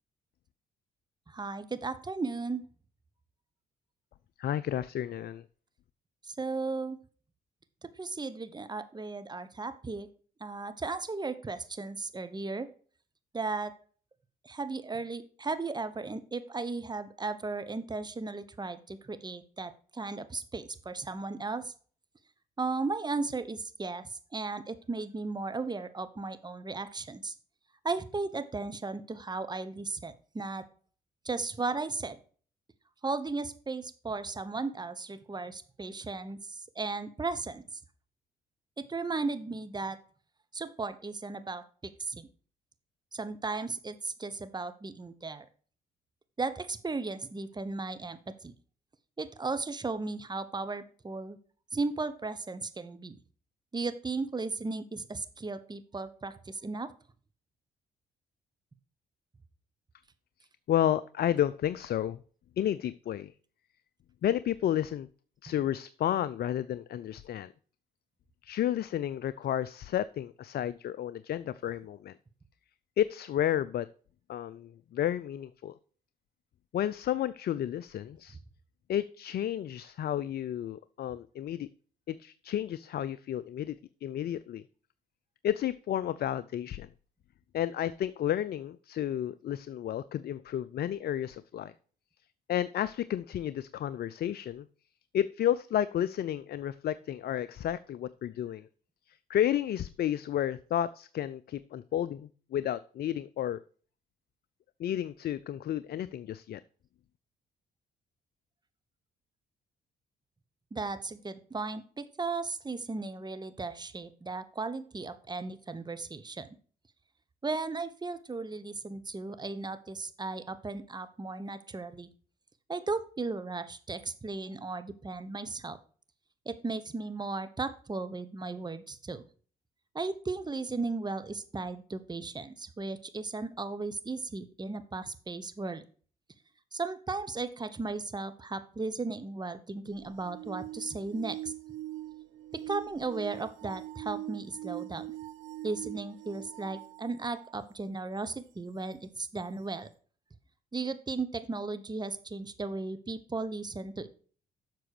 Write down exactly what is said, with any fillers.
Hi, good afternoon. Hi, good afternoon. So, to proceed with, uh, with our topic, uh, to answer your questions earlier, that have you early have you ever in, if I have ever intentionally tried to create that kind of space for someone else? Uh, my answer is yes, and it made me more aware of my own reactions. I've paid attention to how I listen, not just what I said. Holding a space for someone else requires patience and presence. It reminded me that support isn't about fixing. Sometimes it's just about being there. That experience deepened my empathy. It also showed me how powerful simple presence can be. Do you think listening is a skill people practice enough? Well, I don't think so, in a deep way. Many people listen to respond rather than understand. True listening requires setting aside your own agenda for a moment. It's rare but um, very meaningful. When someone truly listens, it changes how you um, immediate it changes how you feel immediately immediately. It's a form of validation, and I think learning to listen well could improve many areas of life. And as we continue this conversation, it feels like listening and reflecting are exactly what we're doing, creating a space where thoughts can keep unfolding without needing or needing to conclude anything just yet. That's a good point because listening really does shape the quality of any conversation. When I feel truly listened to, I notice I open up more naturally. I don't feel rushed to explain or defend myself. It makes me more thoughtful with my words too. I think listening well is tied to patience, which isn't always easy in a fast paced world. Sometimes I catch myself half listening while thinking about what to say next. Becoming aware of that helped me slow down. Listening feels like an act of generosity when it's done well. Do you think technology has changed the way people listen to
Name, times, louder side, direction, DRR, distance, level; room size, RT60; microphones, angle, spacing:
voice 1, 1.3-2.6 6.2-7.0 7.8-10.1 10.4-12.7 13.3-13.7 14.4-21.7 22.6-27.3 27.8-30.6 31.2-32.2 33.0-37.6 38.8-40.0 40.5-42.3 43.1-45.5 46.4-48.5 49.2-51.4 51.7-53.2 53.7-56.9 110.7-116.5 117.4-122.1 122.7-125.8 126.4-129.2 129.9-135.8 136.7-141.5 142.5-145.1 145.6-149.9 150.7-154.1, right 3 dB, 20° right, 12 dB, 1.1 m, -36 dB
voice 2, 4.4-5.4 60.7-62.2 62.6-63.3 64.2-65.1 65.4-67.5 68.4-72.2 73.0-73.9 74.3-75.8 76.7-78.4 78.9-81.7 82.1-83.8 84.0-84.6 85.4-86.9 87.5-91.7 92.5-94.7 95.1-98.7 99.1-103.6 104.8-106.6, left 11 dB, 55° left, 16 dB, 0.5 m, -31 dB
sound 1, 139.9-147.6 148.3-148.4 149.4-149.5, right 15 dB, 75° right, 0.9 m, -42 dB
7.5 x 6.1 x 6.6 m, 0.43 s
hypercardioid pair, 55°, 20 cm